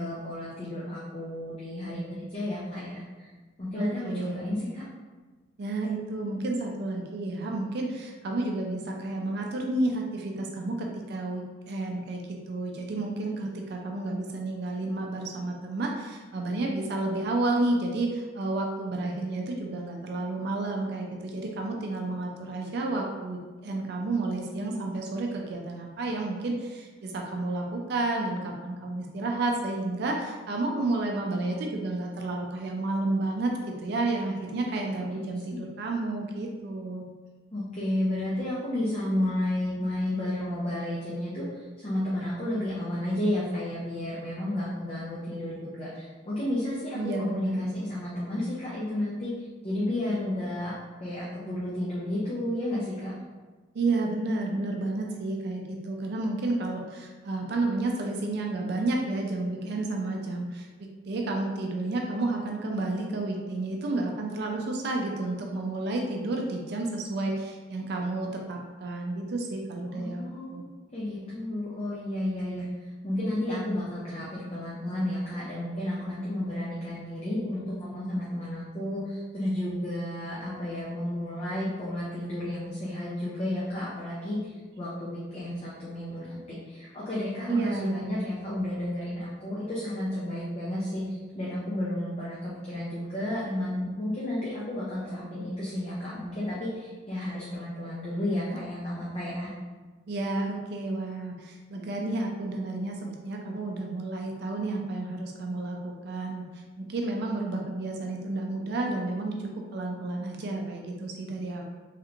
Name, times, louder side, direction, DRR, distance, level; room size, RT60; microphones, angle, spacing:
voice 1, 0.0-3.3 3.6-4.8 34.5-34.8 35.1-35.6 37.5-49.3 49.6-50.7 51.0-53.1 69.9-72.6 73.0-84.5 84.8-99.5, left 1 dB, 30° left, -7 dB, 0.5 m, -32 dB
voice 2, 3.7-4.6 5.6-37.0 46.9-47.7 53.7-70.2 70.5-70.6 86.1-86.2 87.4-88.0 98.5-98.6 100.1-111.6, right 2 dB, 60° right, 1 dB, 0.4 m, -31 dB
3.2 x 2.9 x 2.4 m, 1.3 s
head